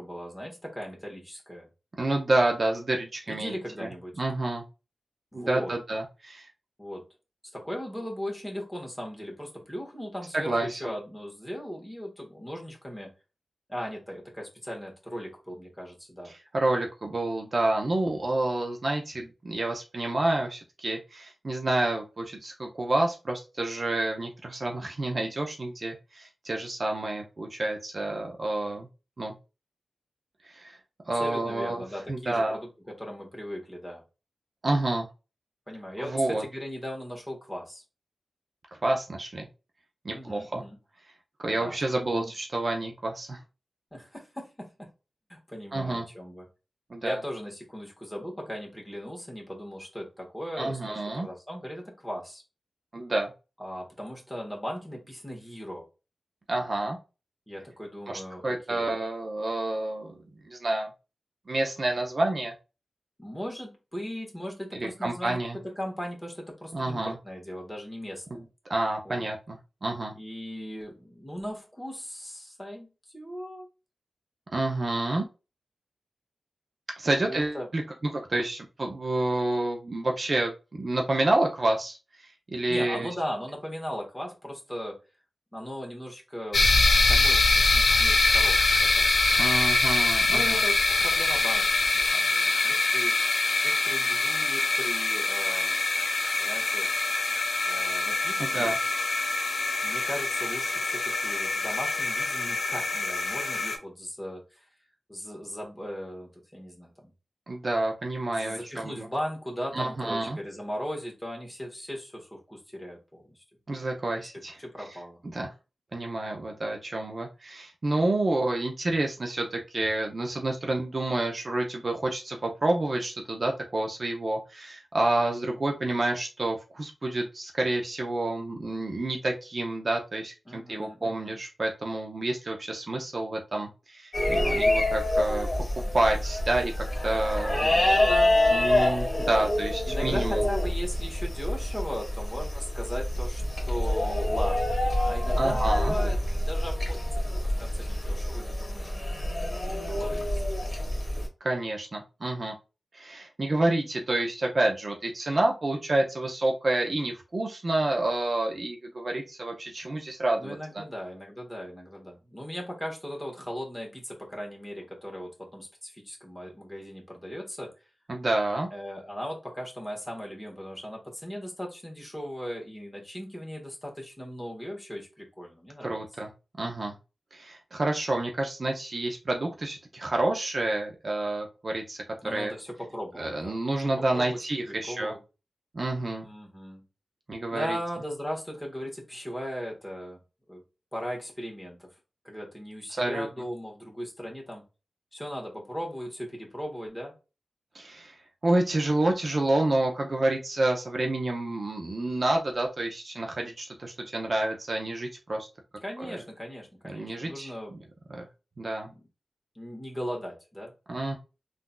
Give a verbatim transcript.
была, знаете, такая металлическая. Ну да, да, с дырочками Видели эти. когда-нибудь? Мгм. Вот. Да-да-да. Вот. С такой вот было бы очень легко на самом деле. Просто плюхнул там сверху еще Согласен. одну сделал и вот ножничками А, нет, та такая специальная, этот ролик был, мне кажется, да. Ролик был, да. Ну, э, знаете, я вас понимаю, все-таки не знаю, получится, как у вас, просто это же в некоторых странах не найдешь нигде те же самые, получается, э, ну, Абсолютно э, верно, да, такие же да. продукты, к которым мы привыкли, да. Мгм. Понимаю. Я вот, кстати Вот. говоря, недавно нашел квас. Квас нашли. Мгм, Неплохо. мгм. Ка я Да. вообще забыл о существовании кваса. Понимаю, о Мгм. чем вы. Я Да. тоже на секундочку забыл, пока я не приглянулся, не подумал, что это такое. Смотрю, Мгм. продавцом говорит: "Это квас". Да. А, потому что на банке написано Hero. Ага. Я такой Может, думаю: какое-то, "Окей". э, не знаю, местное название Может быть, может, это или просто название компания? какой-то компании, потому что это просто Мгм. импортное дело, даже не местное. М, а, Вот. понятно. Мгм. И, ну, на вкус сойдет. Мгм. Сойдет Это или как, ну, как, то есть, п в вообще напоминало квас Не, или оно да, оно всё-таки напоминало квас, просто оно немножечко на мой вкус не не очень хорошее, да, так скажем. Мгм, Но мгм. это проблема баночек, на самом деле. Некоторые некоторые еду, некоторые, а, знаете, а, Да. напитки, мне кажется, лучше все-таки в домашнем виде никак невозможно их вот за за заб э, тут я не знаю там Да, з понимаю, о чем запихнуть в вы. банку, да, там, короче Мгм. говоря, заморозить, то они все все всё свой вкус теряют полностью. Всё Заквасить. всё пропало. Да, понимаю, вот, о чем вы. Ну, интересно все-таки. Ну, с одной стороны, думаешь, вроде бы хочется попробовать что-то, да, такого своего, а с другой понимаешь, что вкус будет, скорее всего, м, не таким, да, то есть каким ты его Мгм, мгм. помнишь. Поэтому есть ли вообще смысл в этом его его так, э, покупать, да, и как-то, Да. м, да, то есть Иногда минимум. хотя бы если еще дешево, то можно сказать то, что ладно. А иногда Ага. бывает даже обходится, когда в конце недешево, и ты думаешь: "Да ладно всё". Конечно. Мгм. Не говорите, то есть, опять же, вот и цена получается высокая, и невкусно, э, и, как говорится, вообще чему здесь Ну, иногда радоваться? да, иногда да, иногда да. Но у меня пока что вот эта вот холодная пицца, по крайней мере, которая вот в одном специфическом ма магазине продается, Да. э, она вот пока что моя самая любимая, потому что она по цене достаточно дешевая, и начинки в ней достаточно много, и вообще очень прикольно, мне нравится. Круто. Мгм. Хорошо. Мне кажется, знаете, есть продукты все-таки хорошие, э, как говорится, Но которые, надо всё попробовать, э, да. Всё нужно, да, попробовать, найти их еще. попробовать. Мгм. Мгм. Не Да, говорите. да здравствует, как говорится, пищевая эта, э, пора экспериментов. Когда ты не у себя Абсолютно. дома, в другой стране, там всё надо попробовать, всё перепробовать, да? Ой, тяжело тяжело, но, как говорится, со временем, м, надо, да, то есть находить что-то, что те нравится, а не жить просто как бы, Конечно конечно не конечно. жить, Нужно э, да. н не голодать, да? М.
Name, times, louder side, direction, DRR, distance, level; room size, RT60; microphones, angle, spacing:
voice 1, 0.0-1.7 3.3-4.1 5.3-5.7 6.8-7.0 7.5-13.1 13.7-16.3 31.1-34.0 35.7-37.8 40.1-40.8 41.5-41.8 42.1-42.3 43.9-44.9 45.3-46.5 47.0-52.4 53.6-55.8 57.5-59.0 63.2-68.4 69.0-69.3 70.1-73.7 77.2-77.7 82.7-85.0 85.5-89.4 90.3-93.4 93.6-95.8 96.4-96.9 97.7-98.7 99.8-104.7 105.1-107.1 108.3-113.4 114.2-114.3 114.6-115.2 130.5-131.4 137.9-138.5 139.9-148.9 149.7-150.4 160.4-167.7 168.7-176.0 182.2-183.6 184.1-184.4 184.9-185.2 186.2-186.8 187.5-190.2 190.5-190.6 190.9-191.9 192.2-194.6 195.1-197.1 205.8-207.8 208.8-209.0 209.5-210.7, equal, 10° left, -1 dB, 1.4 m, -38 dB
voice 2, 2.0-3.6 3.8-3.9 4.2-4.6 5.3-6.5 10.3-10.8 16.3-28.9 29.2-29.3 30.4-30.8 31.0-32.6 34.6-35.1 36.0-36.4 38.8-39.5 40.0-40.6 41.4-43.4 45.7-46.0 46.9-47.2 50.6-51.3 52.9-53.3 56.5-57.0 58.1-60.9 61.5-62.5 64.7-65.6 66.7-67.2 68.3-68.4 68.7-70.1 74.5-75.2 77.0-77.8 78.1-83.1 89.4-90.6 98.4-98.8 107.5-109.1 109.7-110.4 113.7-114.6 115.2-115.5 115.9-135.5 135.7-136.7 137.0-137.9 138.5-140.4 145.4-145.9 151.4-152.6 152.9-160.8 168.1-168.7 175.8-176.3 176.6-176.9 177.3-182.5 183.2-185.1 185.7-186.3 187.3-187.8 192.9-193.3 197.7-198.2 198.4-205.5 206.0-206.2 206.8-207.8 208.1-208.3 208.6-208.9 210.9-211.2, right 2 dB, 50° right, 2 dB, 0.6 m, -29 dB
sound 1, 86.5-103.8, left 2 dB, 75° left, 0.6 m, -24 dB
sound 2, 134.1-151.3, left 1 dB, 30° left, 1.2 m, -27 dB
3.7 x 2.6 x 2.2 m, 0.30 s
cardioid pair, 65°, 0 cm